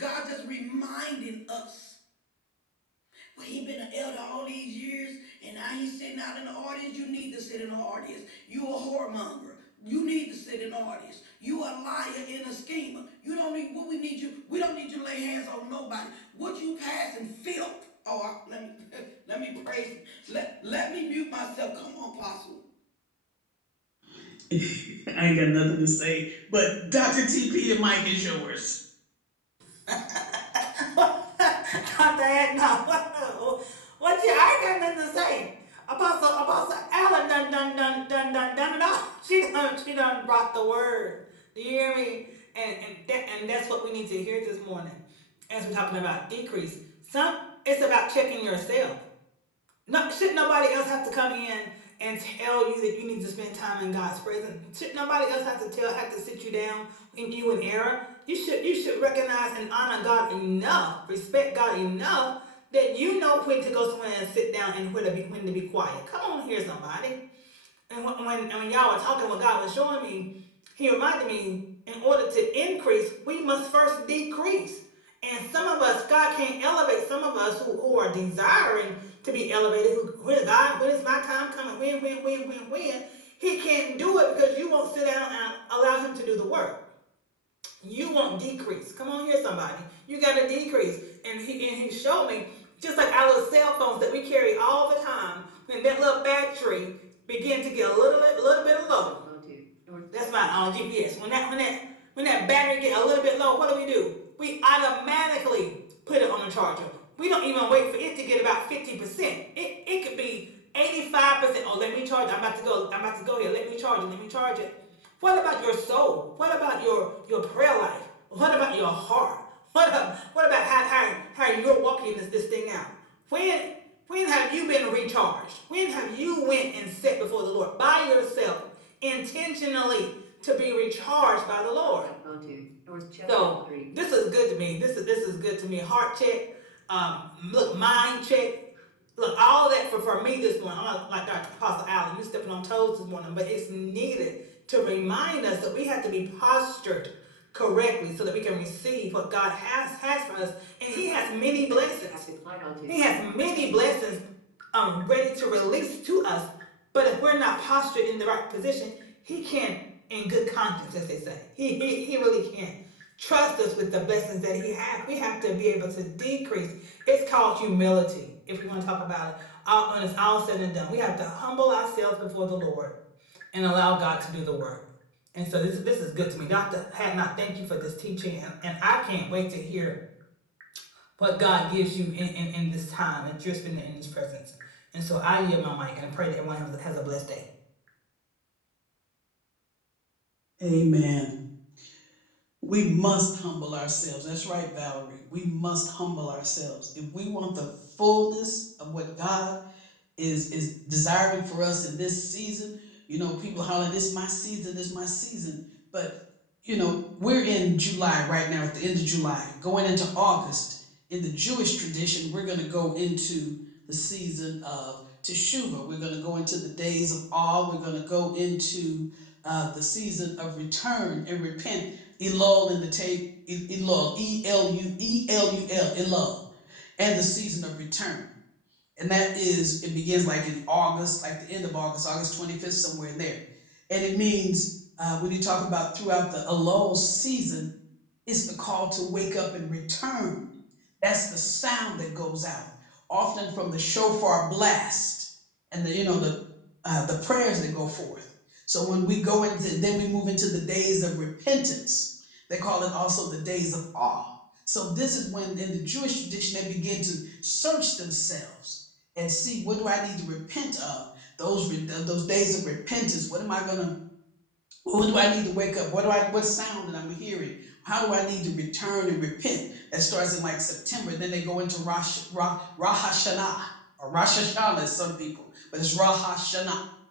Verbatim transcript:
God just reminding us. Well, he been an elder all these years, and now he's sitting out in the audience. You need to sit in the audience. You a whoremonger. You need to sit in the audience. You a liar and a schemer. You don't need, what we need you, we don't need you to lay hands on nobody. What you passing filth. Oh, let me, let me praise. Let, let me mute myself. Come on, Apostle. I ain't got nothing to say, but Doctor T P, the mic is yours. Doctor Edna, what, what you, I ain't got nothing to say. Apostle, Apostle Allen done, done, done, done, done, done it all. She done, she done brought the word. Do you hear me? And, and, that, and that's what we need to hear this morning as we're talking about decrease. Some, it's about checking yourself. No, should nobody else have to come in and tell you that you need to spend time in God's presence? Should nobody else have to tell, have to sit you down when you in error? You should, you should recognize and honor God enough, respect God enough that you know when to go somewhere and sit down and when to be, when to be quiet. Come on here, somebody. And when, when, when y'all were talking, what God was showing me, he reminded me, in order to increase, we must first decrease. And some of us, God can't elevate some of us who, who are desiring to be elevated. Who, when God, when is my time coming? When, when, when, when, when? He can't do it because you won't sit down and allow him to do the work. You won't decrease. Come on here, somebody. You got to decrease. And he, and he showed me, just like our little cell phones that we carry all the time, when that little battery begin to get a little, a little bit low. That's my on G P S. When that, when that, when that battery get a little bit low, what do we do? We automatically put it on the charger. We don't even wait for it to get about fifty percent. It, it could be eighty-five percent. Oh, let me charge it. I'm about to go. I'm about to go here. Let me charge it. Let me charge it. What about your soul? What about your, your prayer life? What about your heart? What about, what about how, how, how you're walking this, this thing out? When, when have you been recharged? When have you went and sat before the Lord by yourself intentionally to be recharged by the Lord? So this is good to me. This is this is good to me. Heart check, um, look, mind check. Look, all of that for, for me this morning. I'm like Doctor Apostle Allen, you stepping on toes this morning, but it's needed to remind us that we have to be postured correctly so that we can receive what God has has for us. And he has many blessings. He has many blessings um, ready to release to us. But if we're not postured in the right position, he can't, in good conscience, as they say. He, he, he really can't trust us with the blessings that he has. We have to be able to decrease. It's called humility, if we want to talk about it. All, when it's all said and done, we have to humble ourselves before the Lord and allow God to do the work. And so this, this is good to me. Doctor Hadnot, thank you for this teaching. And, and I can't wait to hear what God gives you in, in, in this time that you're spending in his presence. And so I yield my mic and pray that everyone has, has a blessed day. Amen. We must humble ourselves. That's right, Valerie. We must humble ourselves. If we want the fullness of what God is, is desiring for us in this season, you know, people holler, this is my season, this is my season. But, you know, we're in July right now, at the end of July, going into August. In the Jewish tradition, we're going to go into the season of Teshuvah. We're going to go into the days of awe. We're going to go into uh, the season of return and repent. Elul in the tape, Elul, E L U E L U L, Elul, and the season of return. And that is, it begins like in August, like the end of August, August twenty-fifth, somewhere in there. And it means, uh, when you talk about throughout the Elul season, it's the call to wake up and return. That's the sound that goes out, often from the shofar blast and the, you know, the uh, the prayers that go forth. So when we go into, then we move into the days of repentance. They call it also the days of awe. So this is when in the Jewish tradition they begin to search themselves and see, what do I need to repent of? Those those days of repentance. What am I gonna? What do I need to wake up? What do I? What sound that I'm hearing? How do I need to return and repent? That starts in like September. Then they go into Rosh, Rosh, Rosh Hashanah or Rosh Hashanah, as some people, but it's Rosh Hashanah.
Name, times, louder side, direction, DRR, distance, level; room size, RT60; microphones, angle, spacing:
voice 1, 0.0-1.9 3.1-17.7 18.0-18.7 18.9-19.0 19.3-22.6, equal, 55° left, -2 dB, 0.7 m, -35 dB
voice 2, 24.1-28.8 190.6-191.3 191.8-191.9 192.7-197.7 198.0-199.9 200.2-202.7 203.1-205.6 205.9-206.1 206.6-210.6 211.1-213.6 213.9-215.0 215.2-223.2 223.5-226.4 226.7-228.2 229.0-233.4 233.9-234.6 235.0-237.7 238.3-240.5 241.0-242.7 243.1-245.1 245.7-246.3 246.8-248.2 248.7-254.3 254.7-258.8 259.2-263.9 264.9-273.7 274.0-276.7, equal, 10° right, -3 dB, 0.6 m, -27 dB
voice 3, 29.9-30.2 30.5-31.1 31.4-35.4 36.0-41.1 41.6-42.2 42.5-44.9 45.5-46.7 47.1-47.3 47.7-48.9 49.9-51.7 52.0-56.8 57.1-58.0 58.3-62.3 62.7-67.1 67.9-70.2 70.8-71.6 71.9-74.8 75.2-78.9 79.2-83.0 83.4-86.7 87.8-91.0 91.2-92.4 92.8-95.4 95.7-96.9 97.3-99.6 99.9-101.8 102.2-104.1 104.4-105.7 106.1-106.9 107.2-110.4 110.7-114.7 115.2-118.0 118.3-119.3 119.7-122.9 123.3-123.7 124.1-128.6 129.0-130.1 130.4-136.4 136.9-138.5 139.2-144.3 144.7-147.0 147.5-154.2 154.7-156.4 156.9-158.9 159.3-159.7 160.1-162.7 163.2-172.9 173.5-174.8 175.3-179.9 181.2-184.3 184.9-187.4, right 2 dB, 55° right, 1 dB, 0.5 m, -25 dB
3.0 x 2.0 x 2.5 m, 0.68 s
head